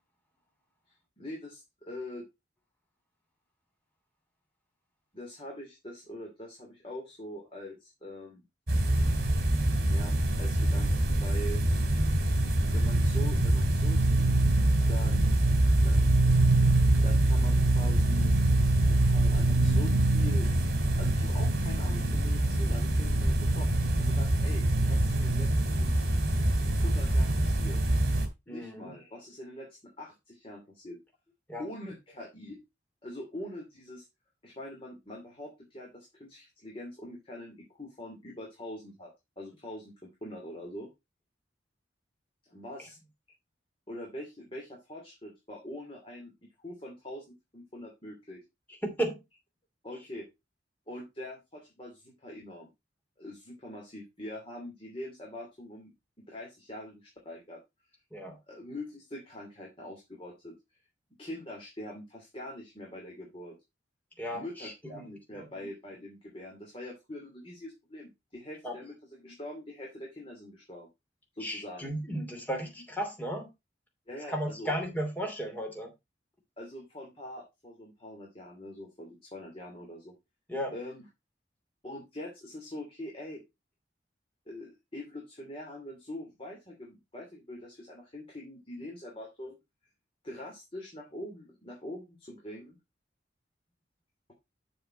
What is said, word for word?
Ne, das, äh das habe ich das oder das habe ich auch so als, ähm ja, als Gedanken, weil wenn man so wenn man so sieht, dann dann dann kann man quasi dann kann man einfach so viel also, ich habe auch keine Ahnung von Medizin, aber ich denke mir so: „Boah“, wenn du sagst: „Ey, was ist in den letzten hundert Jahren passiert?“ Nicht Mhm. mal. Was ist in den letzten achtzig Jahren passiert? Ja. Ohne K I, also, ohne dieses ich meine, man man behauptet ja, dass künstliche Intelligenz ungefähr 'nen IQ von über tausend hat, also, tausendfünfhundert oder so. Was oder welche welcher Fortschritt war ohne ein IQ von tausendfünfhundert möglich? Okay. Und der Fortschritt war super enorm, äh, super massiv. Wir haben die Lebenserwartung um dreißig Jahre gesteigert, Ja. äh, möglichste Krankheiten ausgerottet. Kinder sterben fast gar nicht mehr bei der Geburt. Ja, Mütter sterben stimmt, nicht mehr ja. bei bei dem Gebären. Das war ja früher 'n riesiges Problem. Die Hälfte der Mütter sind gestorben, die Hälfte der Kinder sind gestorben, sozusagen. Stimmt, das war richtig krass, ne? Ja, Das ja, kann man sich also gar nicht mehr vorstellen heute. Also, vor 'n paar vor so 'n paar hundert Jahren, ne, so vor so zweihundert Jahren oder so. Ja. Ähm, und jetzt ist es so: „Okay, ey, äh, evolutionär haben wir uns so weiterge weitergebildet, dass wir's einfach hinkriegen, die Lebenserwartung drastisch nach oben nach oben zu bringen.“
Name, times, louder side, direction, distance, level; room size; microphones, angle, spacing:
voice 1, 1.2-2.2 5.1-8.4 9.8-11.7 12.7-14.5 14.9-15.4 15.8-16.0 17.0-18.3 18.9-20.5 21.0-23.7 24.0-25.9 26.7-27.8 28.5-31.0 31.6-32.6 33.0-34.1 34.4-40.9 42.5-43.0 43.9-46.3 46.6-48.4 49.8-50.2 50.9-52.7 53.2-55.9 56.3-57.6 58.5-60.5 61.2-63.5 64.3-68.9 69.2-70.9 71.4-71.9 74.1-74.7 76.6-80.1 80.7-81.0 81.8-83.4 84.5-89.6 90.2-92.8, left 1 dB, 30° left, 2.8 m, -43 dB
sound 1, 8.7-28.3, right 1 dB, 55° right, 2.5 m, -25 dB
voice 2, 28.5-28.9 31.5-31.6 49.0-49.2 58.1-58.4 64.2-65.1 65.3-65.4 68.6-68.8 71.4-73.5 74.3-75.9 80.5-80.7, equal, 10° left, 2.8 m, -34 dB
7.3 x 6.6 x 4.3 m
head